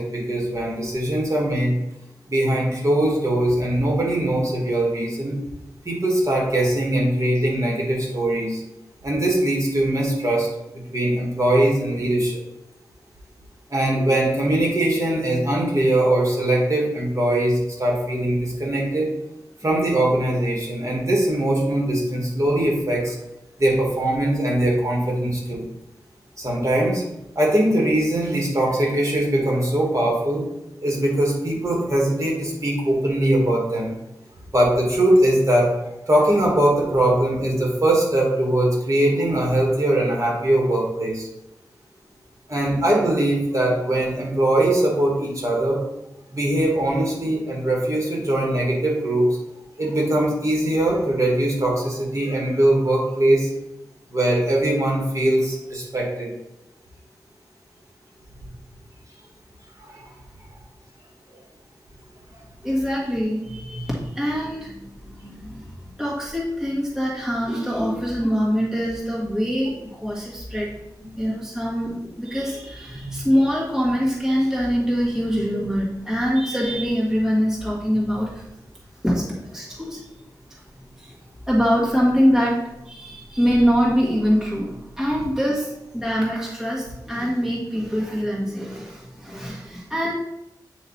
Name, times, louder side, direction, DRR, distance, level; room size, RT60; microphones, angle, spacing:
voice 1, 0.0-1.7 2.3-5.4 5.8-8.6 9.0-10.5 10.7-12.4 13.7-19.1 19.6-23.2 23.6-25.6 26.4-27.0 27.4-30.4 30.8-33.9 34.5-35.7 36.1-41.3 42.5-45.8 46.3-49.3 49.8-53.5 54.1-56.3 59.8-60.1 72.9-73.1, right 1 dB, 45° right, -3 dB, 2.0 m, -21 dB
voice 2, 62.6-70.7 71.2-78.5 79.0-80.0 80.5-80.6 81.0-81.1 81.5-90.2, equal, 5° right, -5 dB, 1.6 m, -24 dB
8.8 x 3.0 x 4.2 m, 0.88 s
wide cardioid pair, 65°, 8 cm